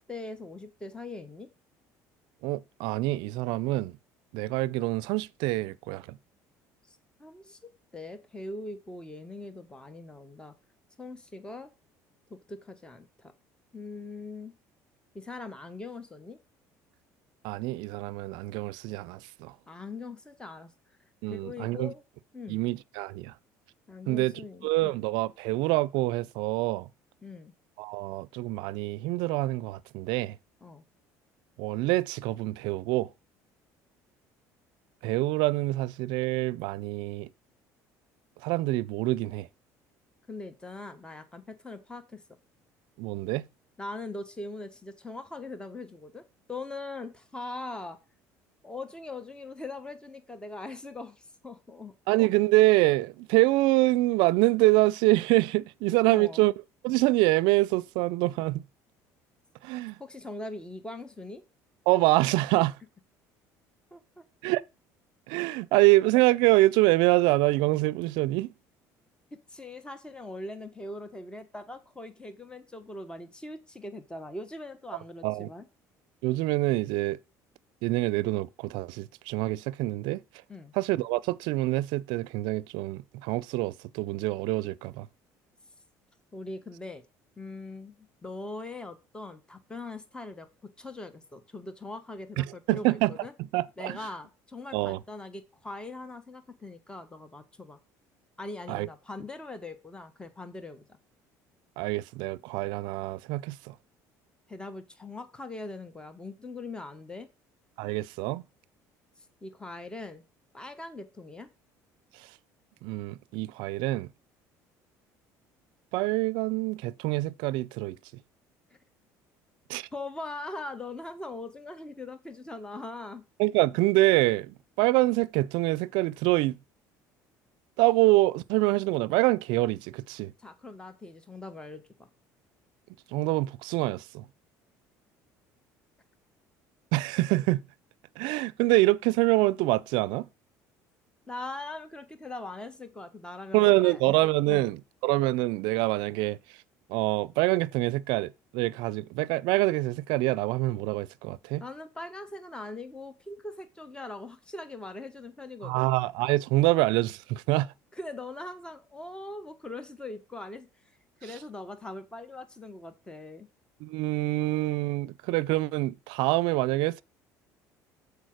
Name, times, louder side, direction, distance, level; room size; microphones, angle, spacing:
voice 1, 0.1-1.5 6.9-7.6 7.9-10.5 11.0-11.7 12.3-13.3 13.7-14.5 15.1-16.4 19.7-20.7 21.3-22.0 22.3-22.6 23.9-25.0 27.2-27.5 30.6-30.8 40.3-42.2 43.8-46.2 46.5-48.0 48.6-51.9 56.1-56.4 60.0-61.4 63.9-64.2 69.5-75.7 80.5-80.7 86.3-87.0 87.4-90.5 90.8-93.3 93.8-97.8 98.4-100.8 104.5-107.3 109.2-110.2 110.5-111.5 118.7-118.8 119.9-123.2 130.4-132.1 141.3-144.0 144.5-144.7 151.6-155.9 157.9-160.7 161.2-163.5, left 2 dB, 10° left, 1.2 m, -41 dB
voice 2, 2.4-3.9 4.3-6.2 17.4-19.5 21.2-21.9 22.5-23.3 24.1-24.3 24.6-26.9 27.8-30.4 31.6-33.1 35.0-37.3 38.4-39.5 43.0-43.5 52.1-56.5 56.8-58.6 59.6-60.0 61.9-62.8 64.4-64.6 65.3-68.5 75.2-75.5 76.2-77.2 77.8-80.2 80.8-85.1 92.4-93.1 93.5-94.0 94.7-95.0 98.7-98.9 101.8-103.7 107.8-108.4 112.8-114.1 115.9-118.0 119.7-119.9 123.4-126.6 127.8-130.3 133.1-134.2 136.9-137.6 138.2-140.3 143.5-144.8 145.0-146.4 146.9-151.6 155.6-157.7 163.8-167.0, right 19 dB, 80° right, 0.4 m, -25 dB
7.3 x 4.8 x 6.4 m
supercardioid pair, 95°, 8 cm